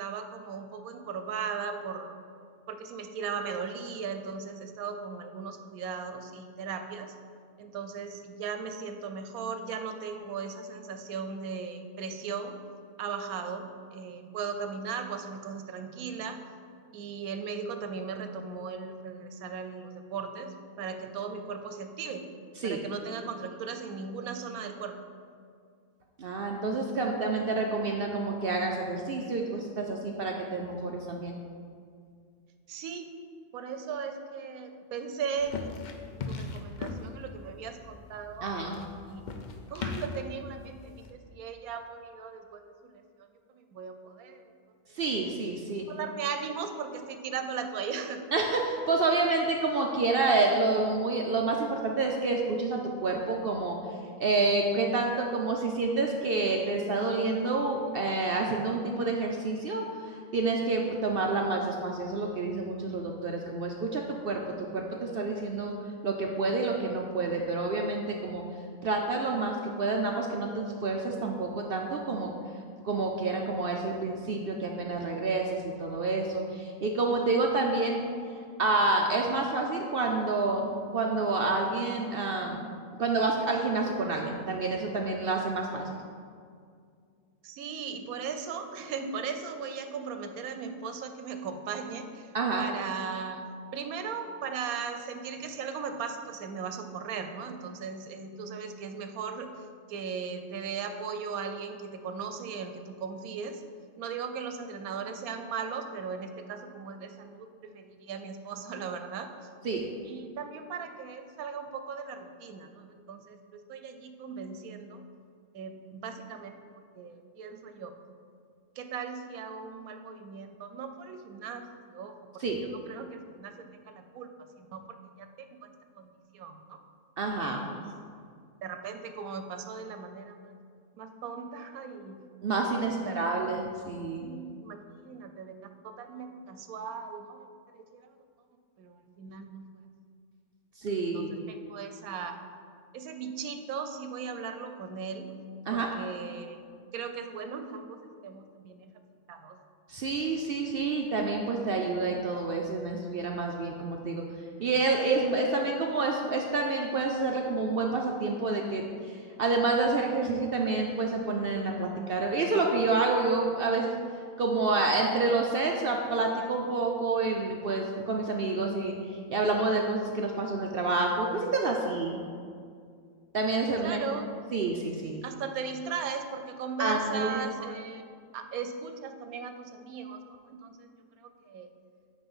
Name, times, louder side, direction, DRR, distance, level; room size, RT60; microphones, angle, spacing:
voice 1, 0.0-2.2 2.7-7.1 7.6-12.6 13.0-16.4 16.9-22.2 22.6-25.0 32.7-33.1 33.5-38.5 39.1-43.0 43.5-44.4 45.9-48.2 87.4-92.3 92.6-93.4 93.7-99.5 99.9-103.6 104.0-109.3 110.0-115.0 115.5-116.6 116.9-117.9 118.8-121.6 121.9-124.3 124.6-124.9 125.2-125.3 125.6-125.7 126.0-126.8 127.7-128.0 128.6-130.6 131.0-132.2 132.9-133.3 134.2-135.5 135.8-137.5 137.7-138.1 138.8-139.7 141.1-142.4 142.9-145.3 145.7-146.6 146.9-148.9 149.3-149.6 173.8-174.3 175.2-178.0 178.3-180.2 180.4-180.9 181.2-181.7, right 6 dB, 85° right, 8 dB, 1.1 m, -38 dB
voice 2, 26.2-31.3 38.4-38.8 44.9-45.8 48.3-53.8 54.2-65.7 66.0-68.4 68.8-72.3 72.8-78.0 78.6-82.7 83.0-85.9 92.3-92.7 109.6-109.9 122.4-122.6 127.2-127.7 132.4-134.3 140.8-141.5 145.7-145.9 149.9-154.2 154.6-159.1 159.4-164.0 164.4-168.9 169.3-172.2 173.3-174.0 174.5-175.2 176.8-177.4, right 3 dB, 65° right, 1 dB, 0.6 m, -28 dB
sound 1, 35.4-41.1, left 4 dB, 75° left, 0.4 m, -40 dB
9.0 x 3.2 x 5.4 m, 2.2 s
omnidirectional pair, 1.5 m